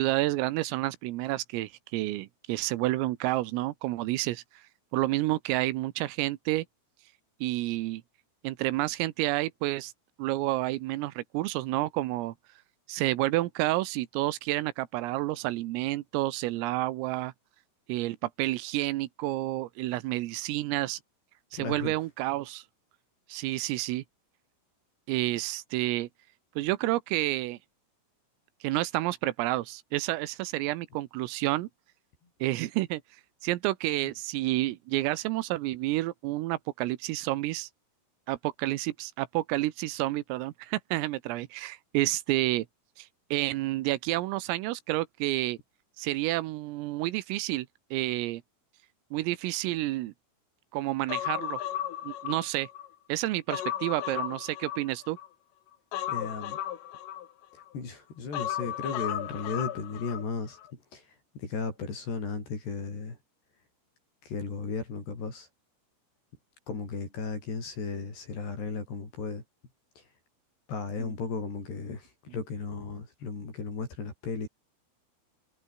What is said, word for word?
ciudades grandes son las primeras que, que, que se vuelve un caos, ¿no? Como dices, por lo mismo que hay mucha gente y entre más gente hay, pues luego hay menos recursos, ¿no? Como se vuelve un caos y todos quieren acaparar los alimentos, el agua, el papel higiénico, las medicinas, se vuelve Claro. un caos. Sí, sí, sí. Este, pues yo creo que, que no estamos preparados. Esa, esa sería mi conclusión. Eh, siento que si llegásemos a vivir un apocalipsis zombies, apocalipsis, apocalipsis zombie, perdón, me trabé. Este, en de aquí a unos años, creo que sería muy difícil, eh, muy difícil como manejarlo. No sé. Esa es mi perspectiva, pero no sé qué opines tú. Eh, yo, yo no sé, creo que en realidad dependería más de cada persona antes que, que el gobierno, capaz. Como que cada quien se, se las arregla como puede. Pa, es un poco como que lo que nos, lo que nos muestran las pelis.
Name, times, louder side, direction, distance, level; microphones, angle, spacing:
voice 1, 0.0-4.4 4.9-6.7 7.4-8.0 8.4-9.9 10.2-12.4 12.9-17.3 17.9-21.0 21.5-22.6 23.3-24.0 25.1-26.1 26.6-27.6 28.6-31.7 32.4-33.0 33.4-37.7 38.3-42.7 43.0-45.6 46.0-48.4 49.1-50.1 50.7-51.6 52.0-52.7 53.1-55.2 71.0-71.1, right 17 dB, 85° right, 3.7 m, -30 dB
voice 2, 21.5-22.0 56.1-56.6 57.5-63.2 64.2-65.5 66.7-69.4 70.0-70.1 70.7-74.5, left 4 dB, 55° left, 9.3 m, -35 dB
Human voice, 51.1-52.9 53.3-55.3 55.9-57.7 58.3-60.3 60.6-60.7, left 12 dB, 75° left, 4.5 m, -35 dB
omnidirectional pair, 5.9 m